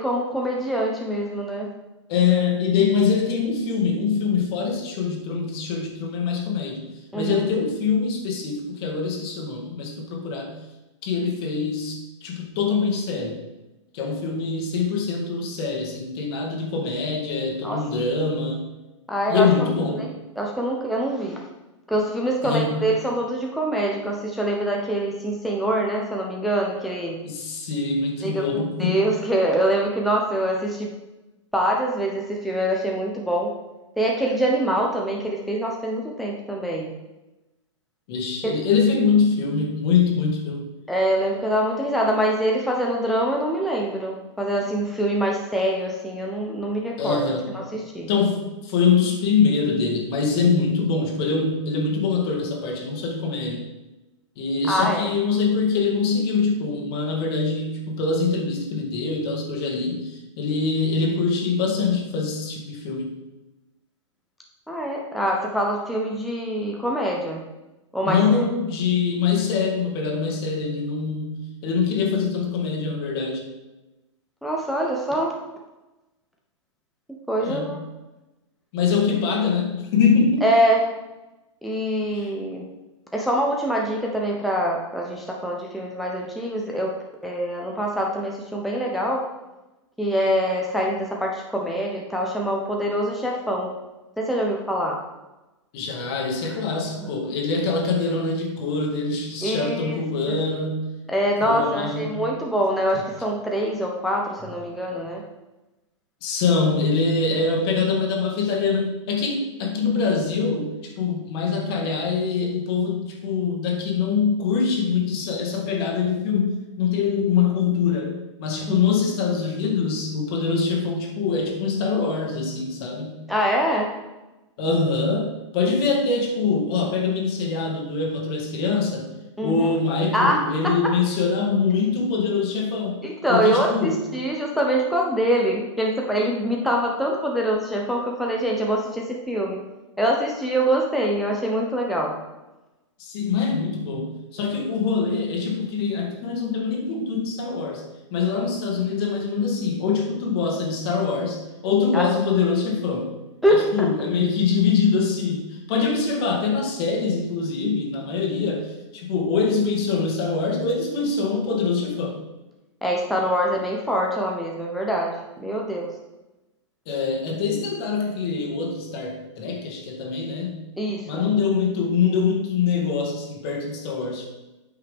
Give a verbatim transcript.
Como comediante mesmo, né? É, e daí, mas ele tem um filme, um filme fora esse Show de Truman, que esse Show de Truman é mais comédia. Mas ele tem um Uhum. filme específico, que agora eu esqueci o nome, mas se tu procurar, que ele fez, tipo, totalmente sério. Que é um filme cem por cento sério, assim, não tem nada de comédia, é todo um Nossa. drama. Ah, E eu é acho que muito eu bom. nem, acho que eu nunca, eu não vi. Porque os filmes que eu lembro Não, dele são todos de comédia, que eu assisti, eu lembro daquele Sim Senhor, né? Se eu não me engano, que ele sim, muito liga com bom. Deus, que eu lembro que, nossa, eu assisti várias vezes esse filme, eu achei muito bom. Tem aquele de animal também que ele fez, nossa, faz muito tempo também. Vixe, ele, ele fez muito filme, muito, muito filme. É, eu lembro que eu dava muita risada, mas ele fazendo drama eu não me lembro. Fazendo assim um filme mais sério, assim, eu não, não me recordo, acho que eu não Aham. assisti. Então, foi um dos primeiros dele, mas é muito bom, tipo, ele é, um- ele é muito bom ator nessa parte, não só de comédia. E só Ah, que eu não sei por que ele não seguiu, tipo, mas na verdade, tipo, pelas entrevistas que ele deu e tal, as que eu já li, ele, ele curte bastante fazer esse tipo de filme. Ah, é? Ah, você fala filme de comédia. Ou mais Não, sério. não, de mais sério, uma pegada mais séria, ele não, ele não queria fazer tanto comédia, na verdade. Nossa, olha só. Que coisa. É. Mas é o que paga, né? É. E é só uma última dica também pra, pra gente estar falando de filmes mais antigos. Eu, é, ano passado também assisti um bem legal, que é saindo dessa parte de comédia e tal, chama O Poderoso Chefão. Não sei se você já ouviu falar. Já, esse é clássico, pô. Ele é aquela cadeirona de couro dele, charutão Isso. cubano, É, nossa, eu achei porra. muito bom, né? Eu acho que são três ou quatro, se eu não me engano, né? São, ele é a pegada mais da máfia italiana. É que aqui no Brasil, tipo, mais a calhar, é- o povo, tipo, daqui não curte muito essa, essa pegada de filme, não tem uma cultura. Mas, tipo, nos Estados Unidos, o Poderoso Chefão, tipo, é tipo um Star Wars, assim, sabe? Ah, é? Aham. Pode ver até, tipo, ó, pega o mini seriado do Eu, Patroa e as Crianças, o Uhum. Michael, Ah, ele menciona muito o Poderoso Chefão. então, Porque, eu tipo, assisti justamente por causa dele. Que ele, ele imitava tanto o Poderoso Chefão que eu falei, gente, eu vou assistir esse filme. Eu assisti e eu gostei, eu achei muito legal. sim, mas é muito bom. Só que o rolê é tipo que nem- aqui nós não temos nem cultura de Star Wars. Mas lá nos Estados Unidos é mais ou menos assim. Ou tipo, tu gosta de Star Wars, ou tu gosta do Ah, Poderoso Chefão. É tipo, é meio que dividido assim. Pode observar, até nas séries, inclusive, na maioria, tipo, ou eles mencionam Star Wars, ou eles mencionam o Poderoso Chefão. é, Star Wars é bem forte lá mesmo, é verdade. Meu Deus. É, até eles tentaram com aquele outro Star Trek, acho que é também, né? Mas Isso. não deu muito, não deu muito negócio assim perto de Star Wars.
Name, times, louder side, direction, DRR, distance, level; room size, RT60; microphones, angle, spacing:
voice 1, 0.0-1.7 7.1-7.4 17.6-17.8 19.1-21.4 21.9-27.2 28.2-30.9 31.5-33.5 34.0-36.9 38.4-38.6 40.9-47.2 47.5-48.1 54.7-55.1 64.7-67.4 67.9-68.2 74.4-75.4 77.3-77.8 80.4-80.9 81.6-82.7 83.1-86.9 87.2-89.3 90.0-93.7 94.2-95.0 96.5-96.6 99.4-100.0 100.3-100.4 101.1-105.2 118.7-118.8 123.3-124.0 129.4-129.7 130.1-130.9 133.0-139.6 140.0-142.2 151.9-152.1 153.4-153.9 162.8-165.9 170.8-171.2, right 1 dB, ahead, -1 dB, 0.8 m, -24 dB
voice 2, 2.1-6.8 7.1-10.5 11.0-13.4 13.9-18.7 19.3-20.1 22.4-22.8 27.2-29.1 38.1-40.7 47.0-47.5 48.1-53.7 54.4-63.2 68.1-73.4 77.4-77.7 78.7-80.5 82.1-82.3 95.7-100.8 101.4-102.2 106.2-123.2 124.6-129.1 129.4-133.0 133.3-134.0 143.0-147.8 148.1-153.1 153.6-162.2 166.9-170.6 171.1-174.3, left 5 dB, 50° left, 0 dB, 2.0 m, -24 dB
8.8 x 5.6 x 3.6 m, 1.0 s
hypercardioid pair, 120°, 16 cm